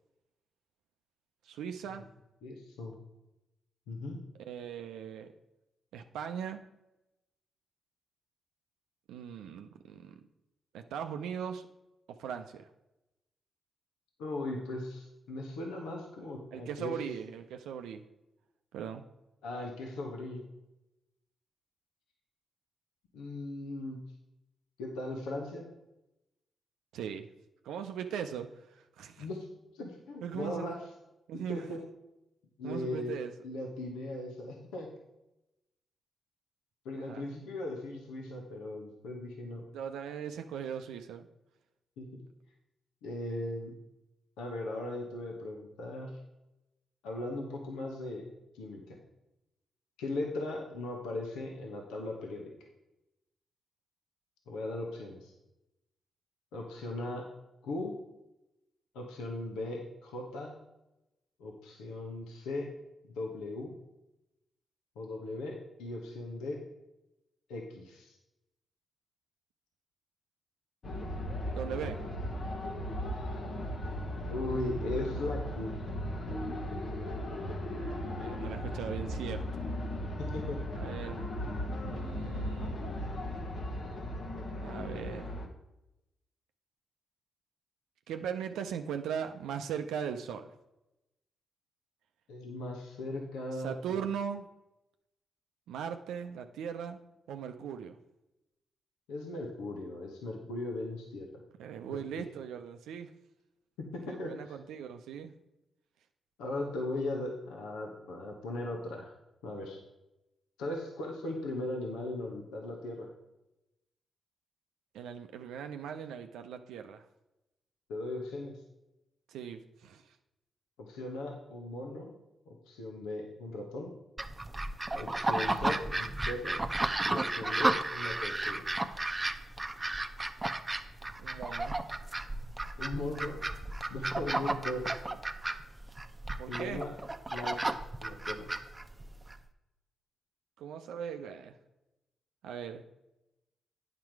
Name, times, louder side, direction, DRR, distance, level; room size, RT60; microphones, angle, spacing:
voice 1, 1.4-2.1 4.4-5.3 5.9-6.6 9.1-10.1 10.7-11.7 12.1-12.6 16.5-18.0 18.7-19.1 26.9-27.3 27.6-29.3 30.2-30.7 31.3-31.6 32.6-33.3 36.9-37.3 39.7-41.3 71.5-72.0 77.7-79.4 80.7-81.2 81.8-82.8 84.6-85.3 88.1-90.5 93.5-94.5 95.7-97.0 97.3-98.0 101.6-103.1 104.1-105.3 114.9-117.0 119.3-120.2 131.2-131.8 136.4-136.8 140.6-141.6 142.4-142.8, right 8 dB, 80° right, 6 dB, 0.5 m, -39 dB
voice 2, 2.4-2.9 3.9-4.2 14.2-16.9 19.4-20.4 23.1-24.0 24.8-25.7 29.2-29.4 29.7-30.8 31.5-31.8 32.6-33.2 33.4-34.9 36.8-39.7 42.0-42.1 43.0-43.7 44.4-46.2 47.0-48.3 48.5-49.0 50.0-52.5 54.5-55.3 56.5-57.3 57.6-57.9 58.9-60.5 61.4-62.7 63.1-63.7 64.9-66.6 67.5-68.2 74.3-75.7 80.2-80.6 92.3-94.0 99.1-101.3 101.9-102.0 103.8-104.5 106.4-109.1 109.4-109.8 110.6-113.1 117.9-118.6 120.8-122.1 122.5-123.9 124.9-126.6 127.0-128.7 132.8-133.4 133.9-135.0 136.5-136.9 137.3-138.5, left 2 dB, 85° left, 0 dB, 1.2 m, -38 dB
sound 1, 70.8-85.5, equal, 60° left, 1.2 m, -37 dB
sound 2, 124.2-139.4, right 2 dB, 25° right, 0.7 m, -33 dB
8.8 x 5.8 x 4.6 m, 0.93 s
hypercardioid pair, 45°, 0 cm